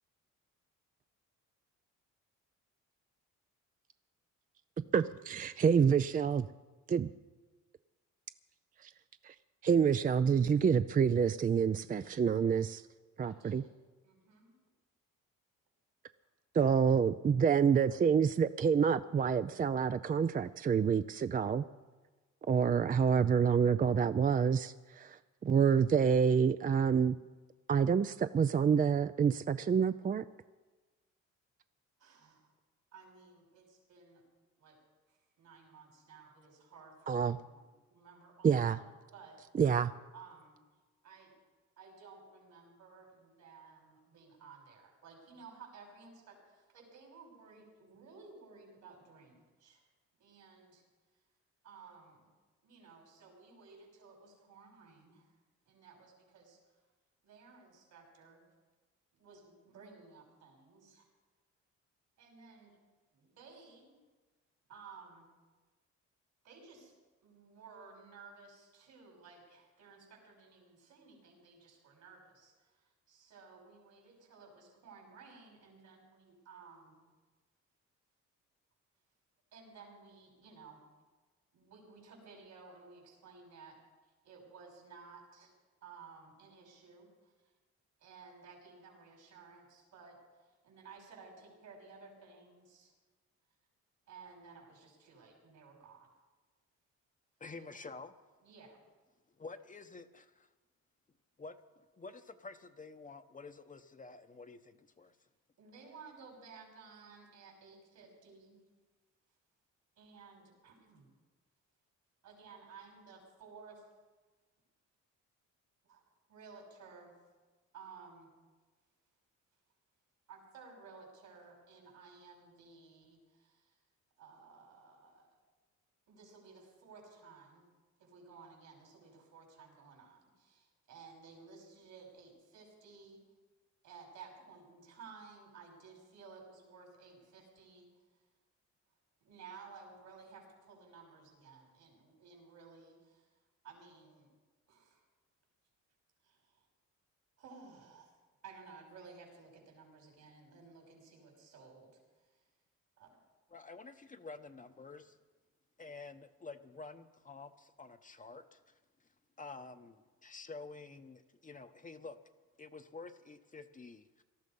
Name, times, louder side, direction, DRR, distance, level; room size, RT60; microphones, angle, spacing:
voice 1, 4.9-6.4 6.9-7.1 8.8-8.9 9.2-9.3 9.6-12.8 13.2-13.6 16.5-21.6 22.5-27.2 27.7-30.2 37.1-37.4 38.4-38.8 39.6-39.9, right 7 dB, 30° right, 12 dB, 0.4 m, -28 dB
voice 2, 13.2-13.7 14.0-14.5 32.0-32.5 32.9-34.2 34.6-34.8 35.1-37.6 37.9-38.8 39.1-39.4 40.1-40.5 41.0-41.3 41.8-49.8 50.2-50.8 51.6-52.3 52.6-55.3 55.7-56.8 57.2-58.4 59.1-61.1 62.2-62.8 63.1-63.9 64.7-65.3 66.4-66.9 67.2-77.0 79.5-80.8 81.5-83.8 84.2-85.5 85.8-87.3 88.0-92.9 94.1-96.1 97.6-97.8 98.4-98.8 105.6-108.6 110.0-111.1 112.2-113.8 115.8-116.0 116.3-117.2 117.7-118.3 120.3-123.8 124.2-125.4 126.1-127.7 128.0-133.2 133.8-137.9 139.2-143.4 143.6-144.3 144.7-145.0 146.2-146.7 147.4-148.1 148.4-152.4 153.0-153.1, right 5 dB, 75° right, 1 dB, 6.0 m, -56 dB
voice 3, 97.4-98.1 99.4-100.5 101.4-105.2 153.5-155.2 155.8-159.1 159.4-162.2 162.6-164.1, left 3 dB, 25° left, 8 dB, 0.9 m, -50 dB
19.0 x 13.0 x 5.4 m, 1.3 s
cardioid pair, 90°, 30 cm